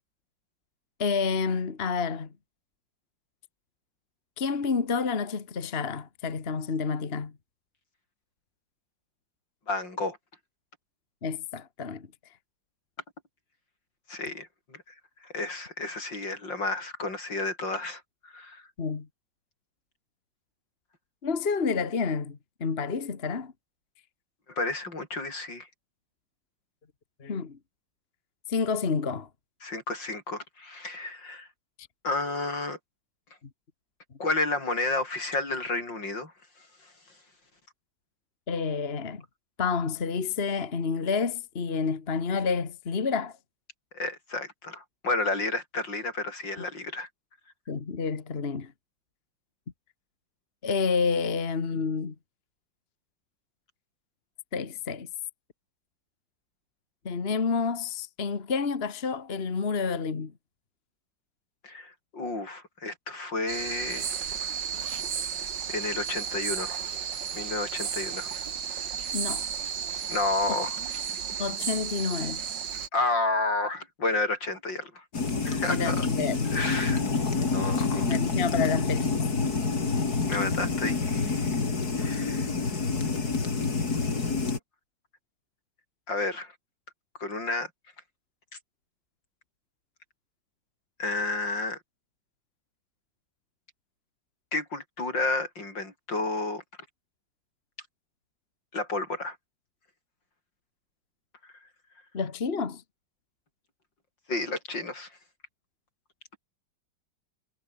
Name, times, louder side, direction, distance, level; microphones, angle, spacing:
voice 1, 1.0-2.3 4.4-7.3 11.2-12.1 18.8-19.1 21.2-23.5 27.2-27.6 28.5-29.3 31.8-31.9 38.5-39.2 39.6-43.4 47.7-48.7 50.6-52.2 54.5-55.1 57.1-60.3 69.1-69.5 71.4-72.4 75.7-76.5 77.8-79.2 102.1-102.8, left 5 dB, 35° left, 1.8 m, -29 dB
voice 2, 9.7-10.2 14.1-14.8 15.2-18.6 24.5-25.7 29.6-31.5 32.0-32.8 34.2-36.3 36.8-36.9 43.9-47.1 61.6-64.1 65.7-66.8 67.3-68.3 70.1-70.8 72.9-75.0 75.4-76.1 76.5-77.0 77.5-78.2 80.3-81.5 82.0-82.5 86.1-86.5 87.2-87.7 91.0-91.8 94.5-96.6 98.7-99.4 104.3-105.1, left 2 dB, 80° left, 7.1 m, -31 dB
sound 1, 63.5-72.9, right 8 dB, 75° right, 2.3 m, -33 dB
sound 2, 75.1-84.6, left 4 dB, 55° left, 3.6 m, -27 dB
omnidirectional pair, 2.0 m